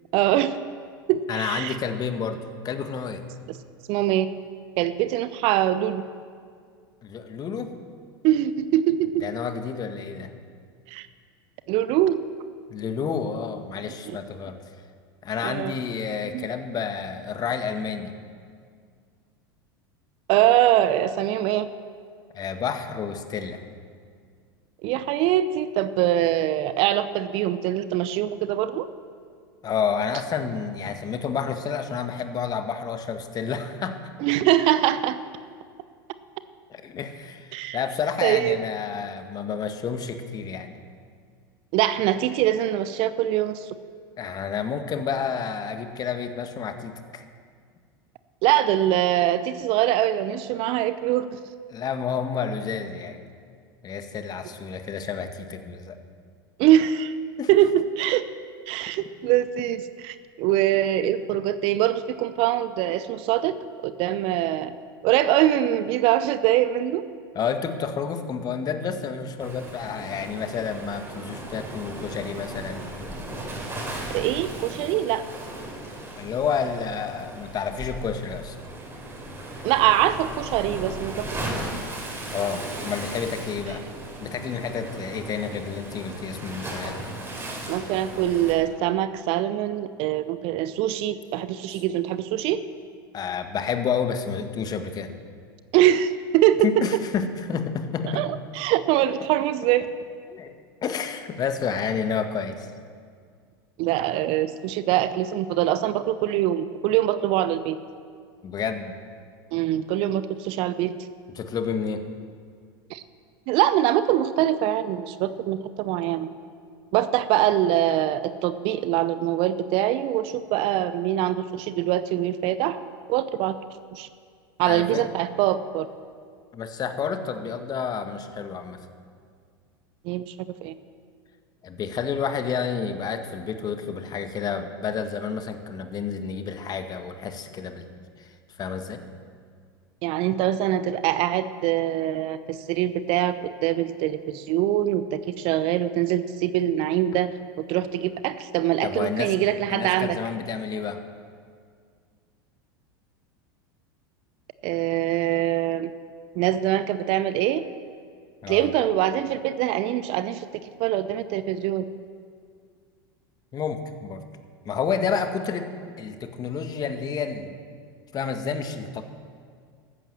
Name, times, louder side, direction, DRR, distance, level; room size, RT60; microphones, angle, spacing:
voice 1, 0.1-0.6 1.1-1.8 3.9-4.3 4.8-6.0 8.2-9.2 10.9-11.1 11.7-12.2 14.1-14.2 15.4-15.7 16.3-16.4 20.3-21.7 24.8-28.9 34.2-35.2 37.5-37.8 38.2-38.6 41.7-43.7 48.4-51.4 56.6-57.1 57.5-58.2 58.7-63.6 63.8-64.7 65.0-67.0 74.1-75.2 79.6-81.3 87.7-92.6 95.7-96.8 98.1-99.9 103.8-107.8 109.5-110.9 112.9-113.0 113.5-116.3 116.9-122.8 123.1-123.5 123.9-124.1 124.6-125.9 130.0-130.3 130.6-130.7 140.0-147.3 147.7-150.2 154.6-155.9 156.3-157.6 158.5-160.5 160.8-161.8, right 12 dB, 50° right, 14 dB, 0.7 m, -23 dB
voice 2, 1.3-3.2 7.0-7.7 9.2-10.3 12.7-14.6 15.2-18.1 22.3-23.6 29.6-34.0 36.7-40.8 44.2-47.2 51.7-53.2 53.8-56.0 57.4-57.5 67.3-72.9 76.2-78.6 82.3-83.8 84.2-87.1 93.1-95.1 96.6-98.2 100.3-100.6 100.8-102.7 108.4-109.0 111.3-112.1 124.6-125.1 126.5-128.8 131.6-137.9 138.2-138.3 138.6-139.0 148.8-149.3 149.7-151.0 158.4-158.7 163.5-164.2 164.6-167.6 168.1-169.0, left 6 dB, 30° left, 8 dB, 1.5 m, -30 dB
Waves surf, 69.4-88.5, right 1 dB, 20° right, 4.7 m, -36 dB
14.5 x 11.5 x 7.5 m, 2.1 s
figure-of-eight pair, 80°, 12 cm